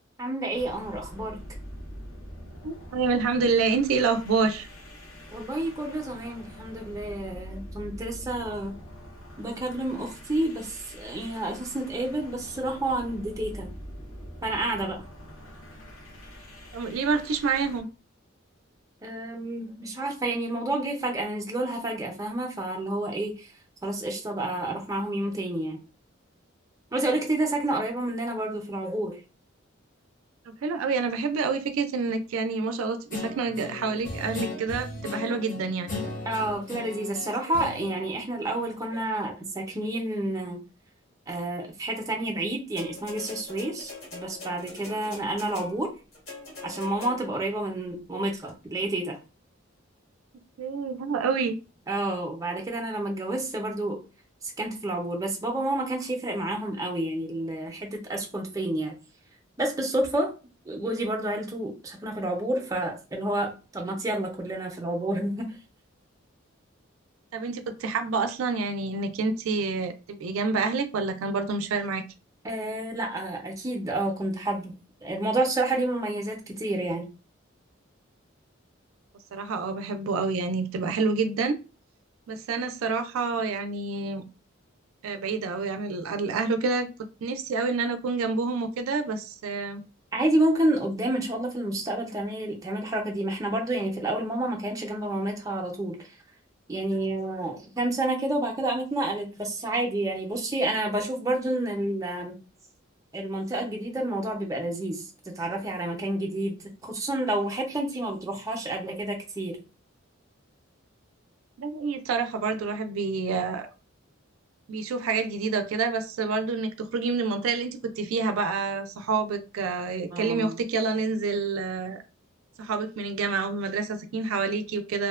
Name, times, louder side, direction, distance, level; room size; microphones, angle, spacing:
voice 1, 0.2-1.4 5.3-8.7 9.4-13.7 14.4-15.0 19.0-23.5 23.8-25.8 26.9-29.2 36.3-40.6 41.3-45.9 46.6-49.2 51.9-54.0 54.4-58.9 59.6-60.3 60.7-65.6 72.4-77.1 90.1-96.2 96.7-102.4 103.1-109.6 120.1-120.6, right 1 dB, 15° right, 0.4 m, -29 dB
sound 1, 0.5-17.9, equal, 90° left, 0.8 m, -44 dB
voice 2, 2.6-4.7 16.7-17.9 30.5-35.9 50.6-51.6 67.3-72.0 79.3-81.6 82.3-84.2 85.0-86.9 87.2-89.8 111.6-113.7 114.7-122.0 122.6-125.1, right 4 dB, 85° right, 0.4 m, -28 dB
Guitar, 33.1-38.9, left 3 dB, 40° left, 0.7 m, -37 dB
sound 2, 42.8-47.5 48.5-48.6, left 3 dB, 75° left, 1.2 m, -43 dB
2.6 x 2.1 x 2.3 m
head